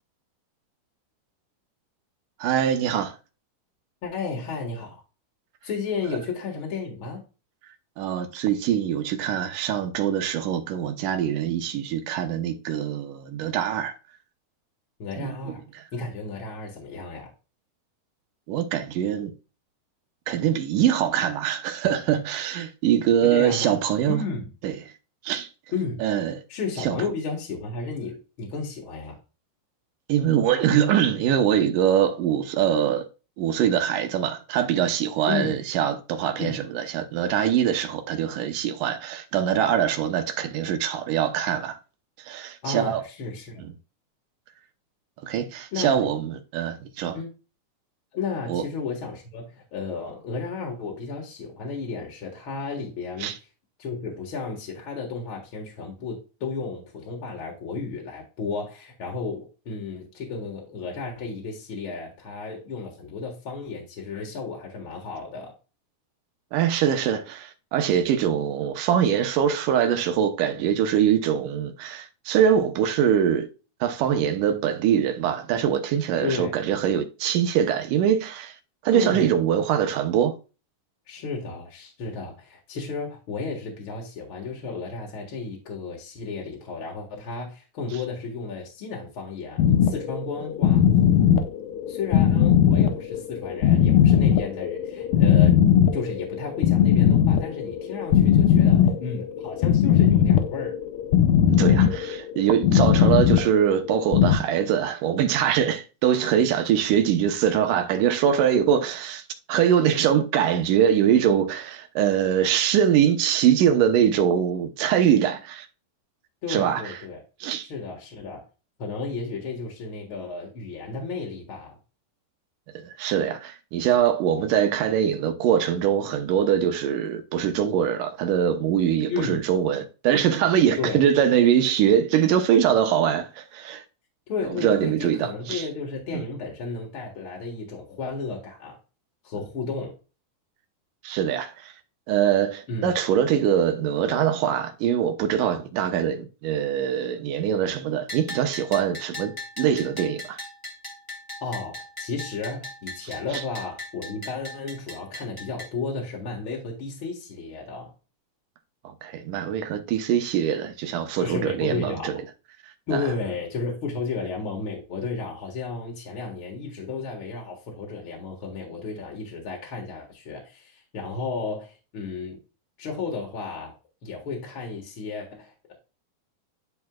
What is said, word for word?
嗨，你好。哎，嗨，你好，最近有去看什么电影吗？呃，最近有去看，上周的时候跟我家里人一起去看的那个《哪吒二》。哪吒二，你感觉哪吒二怎么样呀？我感觉肯定比一好看吧。一是这个小样吗？朋友，嗯对，嗯，呃，是小朋友小朋，比较喜欢，还是你你更喜欢呀？因为我有个，因为我有一个五呃五岁的孩子嘛，他比较喜欢嗯像动画片什么的，像哪吒一的时候他就很喜欢，到哪吒二的时候那肯定是吵着要看了。像啊，是是，嗯，OK，像那我们，呃，你说。嗯。那其实我我想说，呃，哪吒二我比较喜欢的一点是，它里边就是不像其他的动画片全部都用普通话来国语来播，然后嗯，这个哪吒这一个系列，它用了很多的方言，其实效果还是蛮好的。哎，是的，是的，而且这种方言说出来的时候，感觉就是有一种，虽然我不是他方言的本地人吧，但是我听起来的时候对，感觉很有亲切感，因为它就像是一种对，文化的传播。是的，是的，其实我也是比较喜欢，就是哪吒在这一个系列里头，然后它更多的是用了西南方言、四川官话。虽然我也不是四川人，也不是那边的人，呃，就是也不太会讲那边的话，但是你听上去就觉得，嗯，好像就是有点儿味儿。对呀，有造成了就是包括我的孩子，我们家人都很想去学几句四川话，感觉说出来以后很有那种感觉，有一种呃身临其境的那种参与感，是对吧？对对，是的，是的，可能也许这就是那个语言的魅力吧。是的呀，你像我们在看电影的过程中，很多的就是不是中国人了，他的母语也不是嗯，中文，但是他们也跟对。着在那边学，这个就非常的好玩。我不知道你有对对对，这可没有注意到。能这也就是电嗯，影本身能带来的一种欢乐感和互动。是的呀。呃，那嗯除了这个哪吒的话，因为我不知道你大概的呃年龄了什么的，你比较喜欢什么类型的电影啊？哦，其实以前的话，我一般主要看的比较多的是漫威和 D C 系列的，OK，漫威和 D C 系列的，就像复仇者联就是美国队长。盟之类的。啊，对，就是复仇者联盟、美国队长，好像前两年一直都在围绕复仇者联盟和美国队长一直在看下去。然后，嗯，之后的话也会看一些。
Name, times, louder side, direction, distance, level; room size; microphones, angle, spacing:
voice 1, 2.4-3.2 8.0-13.9 15.2-15.8 18.5-19.3 20.3-24.2 24.6-24.8 25.2-25.5 26.0-26.4 26.8-27.0 30.1-33.1 33.4-41.8 42.2-43.0 43.6-43.7 45.2-47.2 48.5-48.6 53.2-53.3 66.5-73.5 73.8-78.6 78.8-80.4 101.5-109.2 109.5-115.7 116.5-116.9 117.4-117.7 122.7-133.8 134.6-135.7 136.1-136.2 141.0-141.7 142.1-150.4 153.0-153.1 158.8-162.2 162.9-163.0, right 9 dB, 80° right, 2.4 m, -23 dB
voice 2, 4.0-5.0 5.6-7.2 15.0-15.7 15.9-17.3 23.2-23.8 24.1-24.5 25.7-26.0 26.5-29.2 35.3-35.6 36.4-36.6 42.6-43.7 45.7-46.1 47.1-47.3 48.1-53.4 53.8-65.5 76.2-76.5 78.9-79.3 81.1-90.9 91.9-95.5 95.9-100.7 116.4-117.2 117.6-118.4 118.8-121.8 129.1-129.4 130.8-131.0 134.3-138.8 139.2-139.9 142.7-143.0 151.4-157.9 161.2-162.2 162.9-172.4 172.8-173.7 174.0-175.8, left 4 dB, 50° left, 1.9 m, -33 dB
sound 1, 89.6-104.4, left 9 dB, 70° left, 2.0 m, -19 dB
Bell, 148.1-155.7, left 2 dB, 15° left, 0.7 m, -39 dB
10.5 x 4.4 x 2.3 m
omnidirectional pair, 3.7 m